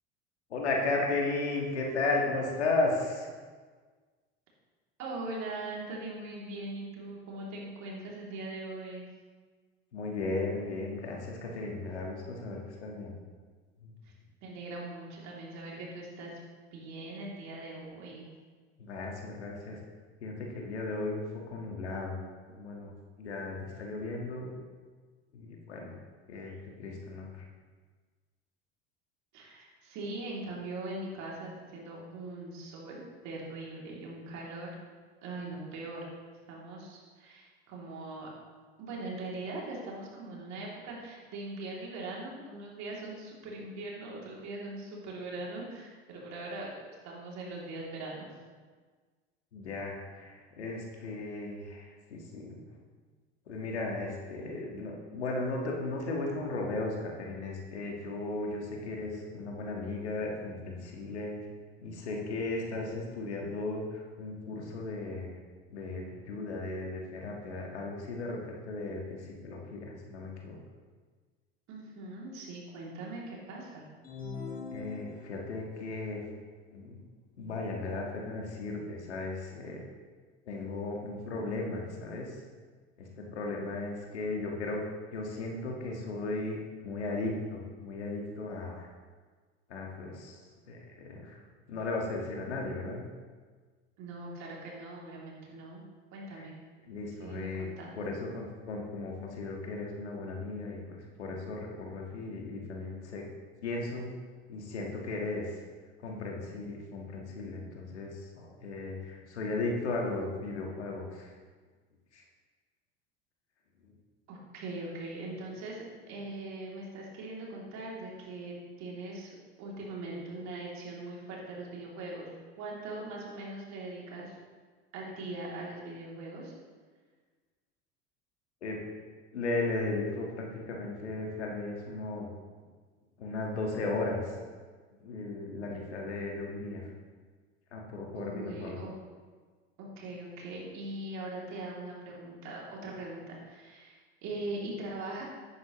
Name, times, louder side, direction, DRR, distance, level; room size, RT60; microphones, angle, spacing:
voice 1, 0.5-3.3 9.9-13.1 13.8-13.9 18.8-19.8 20.2-21.2 21.5-22.3 22.5-22.9 23.2-24.5 25.3-25.9 26.3-26.5 26.8-27.4 49.5-52.6 53.5-61.4 61.8-65.3 65.7-70.6 74.7-76.2 76.7-77.0 77.4-79.8 80.5-82.4 83.0-84.8 85.1-88.9 89.7-90.4 90.7-91.4 91.7-93.0 96.3-96.5 96.9-97.7 98.0-103.2 103.6-104.1 104.5-105.4 106.0-111.3 112.1-112.2 113.8-113.9 128.6-128.8 129.3-132.3 133.2-134.3 135.0-136.9 137.7-138.8, left 2 dB, 90° left, 0 dB, 1.7 m, -35 dB
voice 2, 5.0-9.1 14.0-14.1 14.4-16.3 16.7-18.3 29.3-34.7 35.2-36.1 36.5-38.3 38.8-46.7 47.0-48.3 71.7-73.8 94.0-95.8 96.1-96.5 97.2-98.1 114.3-122.3 122.6-124.3 124.9-126.5 138.1-139.0 139.8-145.2, right 2 dB, 55° right, -3 dB, 2.9 m, -41 dB
sound 1, 74.0-75.6, left 5 dB, 25° left, 2.0 m, -42 dB
10.5 x 9.2 x 3.1 m, 1.5 s
hypercardioid pair, 80°, 33 cm